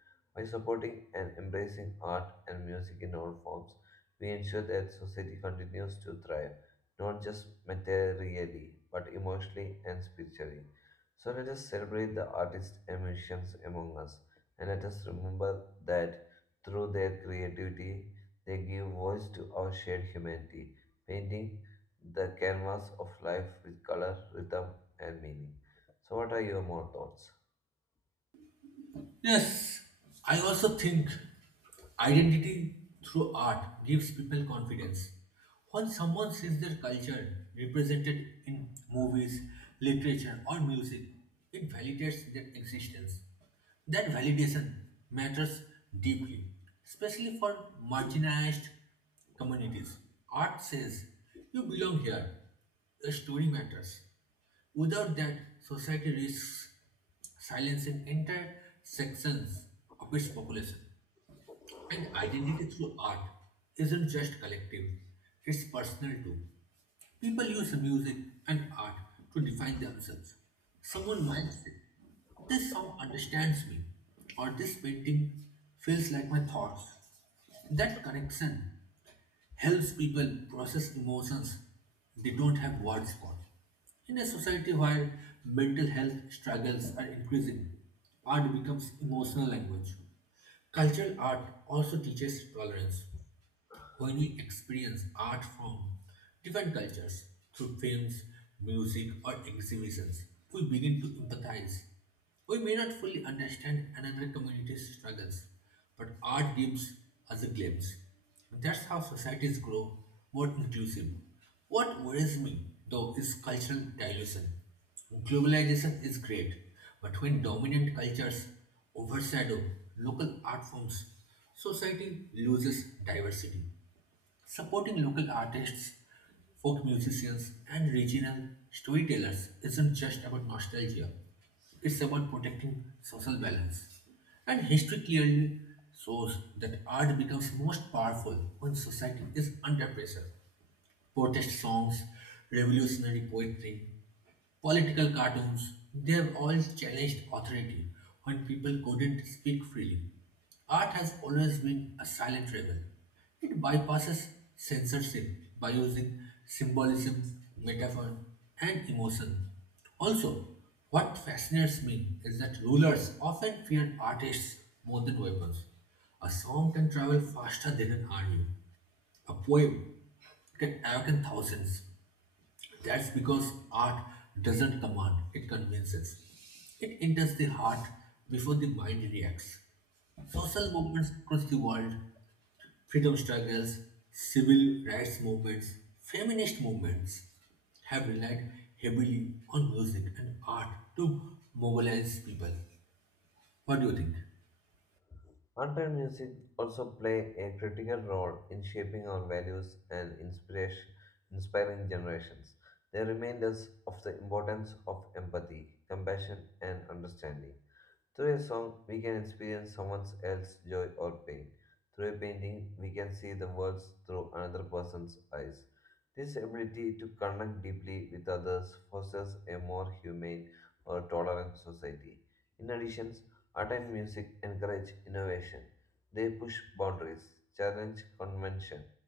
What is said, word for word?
By supporting and embracing art and music in all forms, we ensure that society continues to thrive, not just materially, but emotionally and spiritually. So let us celebrate the artists and musicians among us, and let us remember that through their creativity, they give voice to our shared humanity, painting the canvas of life with color, rhythm, and meaning. So, what are your more thoughts? Yes, I also think identity through art gives people confidence. When someone sees their culture represented in movies, literature, or music, it validates their existence. That validation matters deeply, especially for marginalized communities. Art says, you belong here, your story matters. Without that, society risks silencing entire sections of its population. And identity through art isn't just collective, it's personal too. People use music and art to define themselves. Someone might say, this song understands me, or this painting feels like my thoughts. That connection helps people process emotions they don't have words for. In a society where mental health struggles are increasing, art becomes emotional language. Cultural art also teaches tolerance. When we experience art from different cultures through films, music, or exhibitions, we begin to empathize. We may not fully understand another community's struggles, but art gives us a glimpse. That's how societies grow more inclusive. What worries me, though, is cultural dilution. Globalization is great, but when dominant cultures overshadow local art forms, society loses diversity. Supporting local artists, folk musicians, and regional storytellers isn't just about nostalgia, it's about protecting social balance. And history clearly shows that art becomes most powerful when society is under pressure. Protest songs, revolutionary poetry, political cartoons, they have all challenged authority when people couldn't speak freely. Art has always been a silent rebel. It bypasses censorship by using symbolism, metaphor, and emotion. Also, what fascinates me is that rulers often fear artists more than weapons. A song can travel faster than an army. A poem can awaken thousands. That's because art doesn't command, it convinces. It enters the heart before the mind reacts. Social movements across the world, freedom struggles, civil rights movements, feminist movements have relied heavily on music and art to mobilize people. What do you think? Art and music also play a critical role in shaping our values and inspiration, inspiring generations. They remind us of the importance of empathy, compassion, and understanding. Through a song, we can experience someone else's joy or pain. Through a painting, we can see the world through another person's eyes. This ability to connect deeply with others fosters a more humane or tolerant society. In addition, art and music encourage innovation. They push boundaries, challenge convention,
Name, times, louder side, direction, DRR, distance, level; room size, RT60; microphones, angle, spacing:
voice 1, 0.3-6.5 7.0-14.2 14.6-18.1 18.5-20.7 21.1-21.7 22.0-25.5 26.0-27.3 31.8-31.9 34.8-34.9 49.6-50.0 51.3-51.7 60.3-60.4 61.5-62.6 70.9-71.5 72.4-72.6 93.7-94.0 180.3-180.4 195.2-211.5 212.0-215.6 216.2-222.2 222.6-223.2 223.5-225.7 226.1-227.3 227.6-228.8, left 2 dB, 15° left, 8 dB, 0.4 m, -39 dB
voice 2, 28.8-29.8 30.2-31.3 32.0-32.7 33.0-35.1 35.7-41.0 41.5-43.1 43.9-44.7 45.1-45.6 45.9-46.4 46.9-48.7 49.4-49.9 50.3-51.0 51.5-52.3 53.0-54.0 54.7-56.7 57.4-59.5 60.0-60.8 61.9-63.2 63.8-64.9 65.4-66.4 67.2-68.2 68.5-68.9 69.3-70.2 70.8-71.6 72.0-72.1 72.4-73.8 74.3-75.4 75.8-76.9 77.5-78.6 79.6-81.6 82.2-83.4 84.1-87.7 88.2-89.9 90.7-93.0 94.0-95.9 96.4-97.2 97.5-98.2 98.6-100.2 100.5-101.8 102.5-105.4 106.0-106.9 107.3-107.9 108.5-109.9 110.3-111.2 111.7-112.6 112.9-114.5 115.1-118.5 118.9-119.7 120.0-121.0 121.6-123.6 124.5-125.9 126.6-128.4 128.7-131.1 131.8-132.8 133.0-133.9 134.5-135.6 136.0-140.2 141.2-143.9 144.6-147.8 148.2-150.0 150.7-152.8 153.4-154.3 154.6-155.3 155.6-157.3 157.6-158.2 158.6-159.4 160.0-160.4 160.9-164.5 164.8-165.6 166.2-168.5 169.3-169.8 170.2-171.8 172.7-177.9 178.3-179.6 180.2-182.0 182.6-183.8 184.1-185.7 186.1-187.2 187.8-190.7 191.0-191.3 191.5-192.6 193.7-194.2, right 3 dB, 85° right, 4 dB, 0.9 m, -33 dB
11.0 x 4.0 x 2.4 m, 0.65 s
cardioid pair, 110°, 17 cm